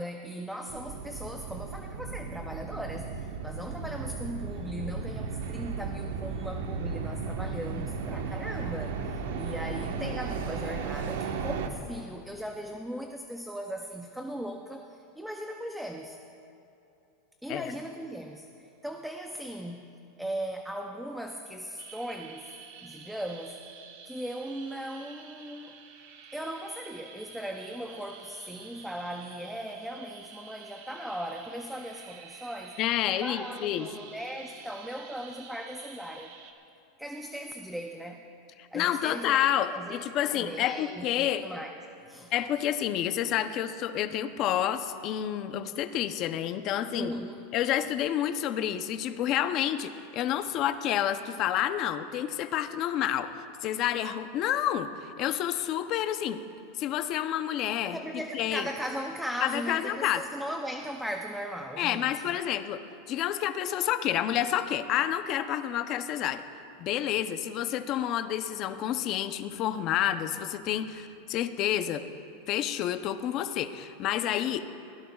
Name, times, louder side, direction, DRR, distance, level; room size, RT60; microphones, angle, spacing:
voice 1, 0.0-16.2 17.4-19.9 20.2-22.5 22.8-23.6 24.0-25.8 26.3-32.8 33.2-36.3 37.0-38.2 38.7-41.8 42.1-42.3 46.9-47.4 57.8-62.4, equal, ahead, 3 dB, 0.6 m, -38 dB
sound 1, 0.7-11.7, right 5 dB, 85° right, 1.2 m, -35 dB
sound 2, 21.8-36.5, right 6 dB, 65° right, 1.5 m, -50 dB
voice 2, 32.8-33.9 38.7-41.4 42.3-47.1 47.5-53.3 53.6-56.4 56.8-58.0 58.3-58.7 59.4-60.2 61.8-62.8 63.1-66.4 66.8-72.1 72.5-74.7, left 11 dB, 35° left, 10 dB, 0.6 m, -29 dB
22.0 x 17.0 x 2.4 m, 2.7 s
supercardioid pair, 155°, 0 cm